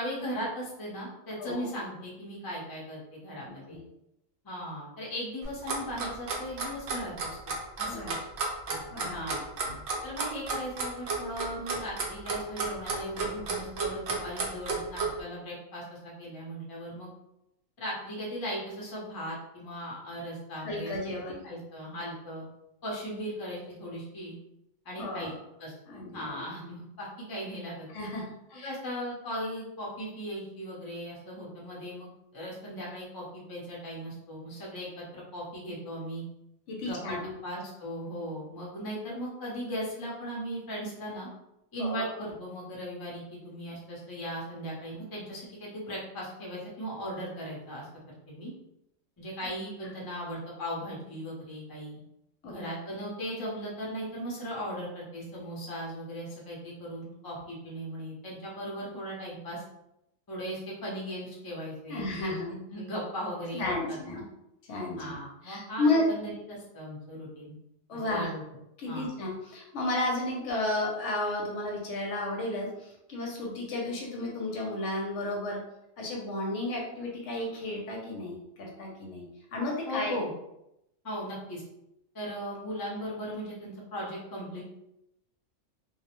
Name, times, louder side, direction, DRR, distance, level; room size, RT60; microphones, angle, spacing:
voice 1, 0.0-3.8 4.4-8.2 8.7-9.4 10.0-17.1 17.8-20.9 21.4-22.4 22.8-24.3 24.8-25.3 25.6-25.7 26.1-27.9 28.5-32.1 32.3-36.2 36.8-37.2 37.4-41.3 41.7-47.9 48.3-48.5 49.2-52.0 52.4-59.6 60.3-63.8 64.1-64.2 65.0-67.5 67.9-68.4 68.9-69.1 79.9-80.3 81.0-81.6 82.1-84.6, equal, 25° left, -5 dB, 0.5 m, -38 dB
voice 2, 3.4-3.8 7.8-8.2 8.9-9.3 20.6-21.4 25.0-25.4 25.9-26.4 27.9-28.7 36.7-37.3 41.8-42.3 52.4-52.6 61.9-62.5 63.5-64.2 64.7-65.2 65.4-66.1 67.9-68.3 68.8-75.6 76.0-80.2, left 2 dB, 70° left, -1 dB, 0.9 m, -33 dB
Clock, 5.4-15.1, right 4 dB, 65° right, 0.8 m, -31 dB
2.3 x 2.0 x 2.9 m, 0.83 s
omnidirectional pair, 1.3 m